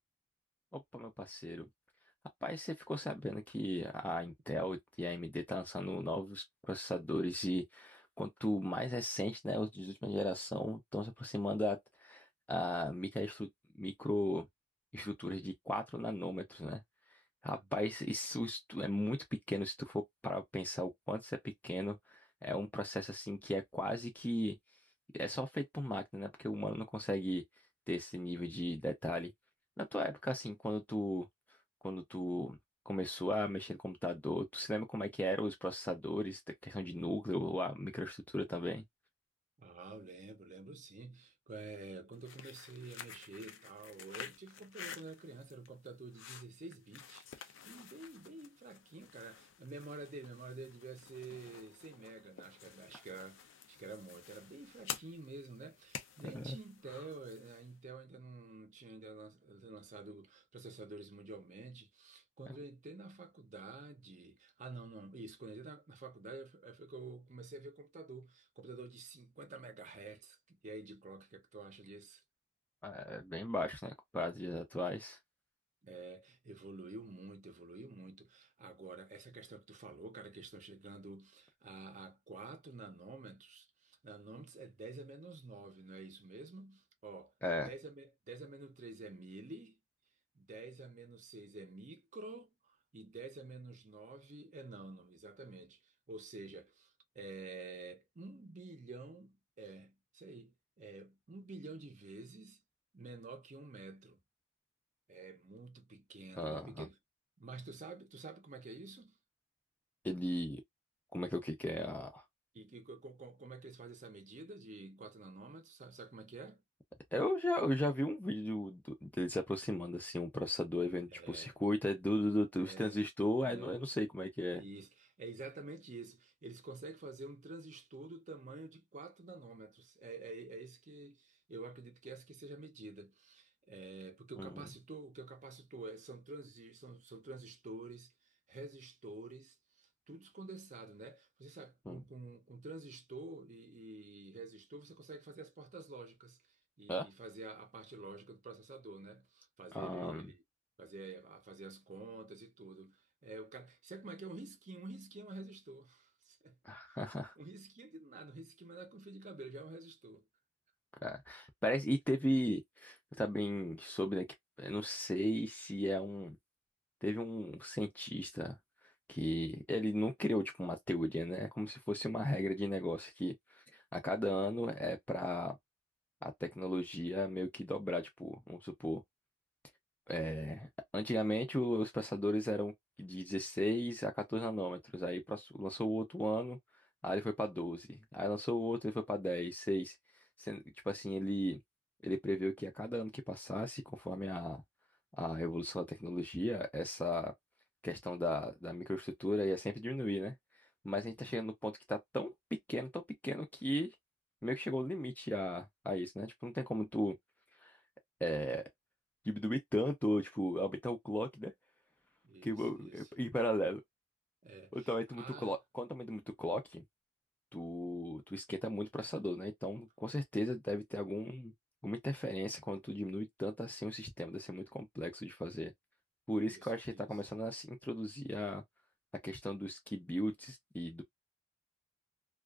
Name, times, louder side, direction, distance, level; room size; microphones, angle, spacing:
voice 1, 0.7-1.7 2.4-13.5 13.8-14.5 14.9-16.8 17.4-19.2 19.5-24.6 25.1-27.4 27.9-29.3 29.8-31.3 31.8-32.6 32.9-38.8 56.3-56.6 62.5-62.6 72.8-75.2 87.4-87.7 106.4-106.9 110.0-110.6 111.1-112.2 117.1-124.6 134.4-134.6 141.9-142.0 146.9-147.1 149.7-150.3 156.6-157.3 161.0-164.3 164.6-166.4 167.0-168.6 169.1-175.6 176.2-179.0 180.1-182.7 183.0-186.6 187.0-190.0 190.4-191.6 192.0-194.6 195.2-197.3 197.8-200.3 200.8-202.3 202.7-203.9 204.4-207.2 207.6-207.7 208.2-208.6 209.2-211.5 212.4-213.8 214.7-216.8 217.5-221.5 221.8-225.7 226.3-228.6 229.2-231.0, left 1 dB, 10° left, 0.4 m, -37 dB
voice 2, 39.6-72.2 75.8-87.3 87.6-89.8 90.4-102.6 102.9-104.2 105.1-107.0 107.4-109.2 112.5-116.6 121.1-121.5 122.6-123.0 123.4-123.8 124.5-138.1 138.5-146.4 146.8-150.4 150.8-157.0 157.4-160.2 201.0-201.3 212.2-213.1 214.4-215.5 226.4-227.2, right 3 dB, 40° right, 0.5 m, -50 dB
sound 1, 42.1-57.7, left 8 dB, 85° left, 0.4 m, -51 dB
2.3 x 2.3 x 2.3 m
head